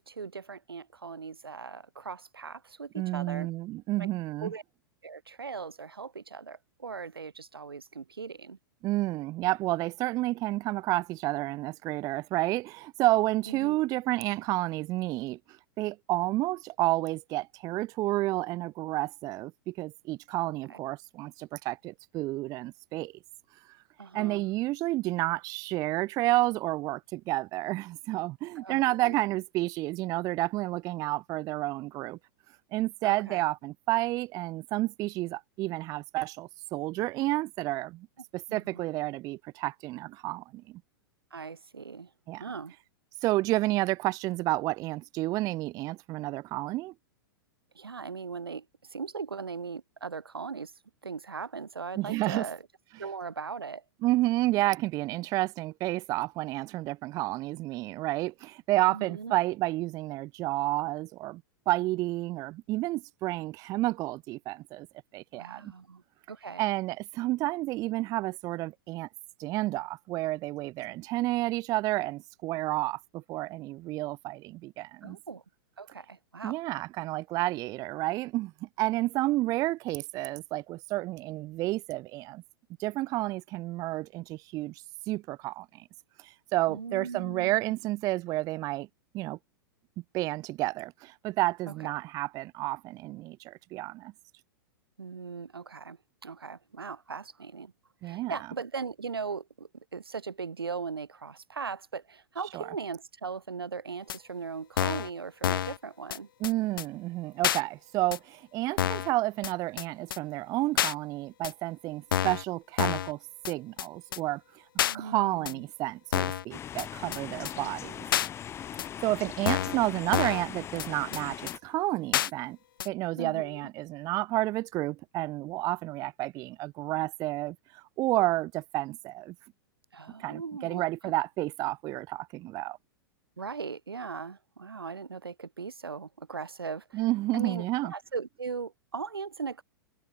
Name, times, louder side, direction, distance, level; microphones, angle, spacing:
voice 1, 0.0-3.5 4.0-4.1 4.4-4.6 5.0-8.6 13.5-13.8 20.4-20.8 24.0-24.5 28.6-29.1 33.0-33.5 38.5-38.8 41.3-42.1 42.4-42.7 47.7-50.7 51.0-52.6 53.0-53.8 58.9-59.3 65.3-66.0 66.3-66.7 75.0-75.4 75.8-76.6 86.7-87.6 91.7-91.9 95.0-97.7 98.0-106.3 114.8-115.6 117.5-117.7 123.1-123.7 129.9-131.1 133.4-137.1 137.3-139.6, right 5 dB, 85° right, 4.1 m, -39 dB
voice 2, 3.0-4.5 8.8-15.4 15.8-23.1 24.1-32.2 32.7-38.1 38.3-40.6 42.3-42.5 43.2-46.9 52.0-52.4 54.0-61.4 61.7-64.9 65.1-65.7 66.6-69.1 69.4-75.2 76.4-78.5 78.8-82.4 82.8-85.8 86.2-88.9 89.1-89.4 90.1-94.1 98.0-98.3 102.5-102.6 106.4-113.2 113.5-114.6 114.9-118.0 119.0-122.6 122.9-129.3 130.2-132.8 136.9-137.9, right 18 dB, 30° right, 0.3 m, -30 dB
sound 1, 104.1-104.2 104.8-105.1 105.4-105.8 106.1-106.2 106.4-106.5 106.8-106.9 107.4-107.6 108.1-108.2 108.8-109.1 109.4-109.5 109.8-109.9 110.1-110.2 110.8-110.9 111.4-111.5 112.1-112.4 112.8-113.1 113.4-113.5 113.8-113.9 114.1-114.2 114.8-115.0 115.5-115.6 116.1-116.4 116.8-116.9 117.1-117.2 117.5-117.6 118.1-118.3 118.8-118.9 119.5-119.8 120.1-120.5 120.8-120.9 121.1-121.2 121.5-121.6 122.1-122.3 122.8-122.9, left 11 dB, 65° left, 1.2 m, -28 dB
sound 2, 116.5-121.6, left 10 dB, 20° left, 0.6 m, -40 dB
hypercardioid pair, 105°, 12 cm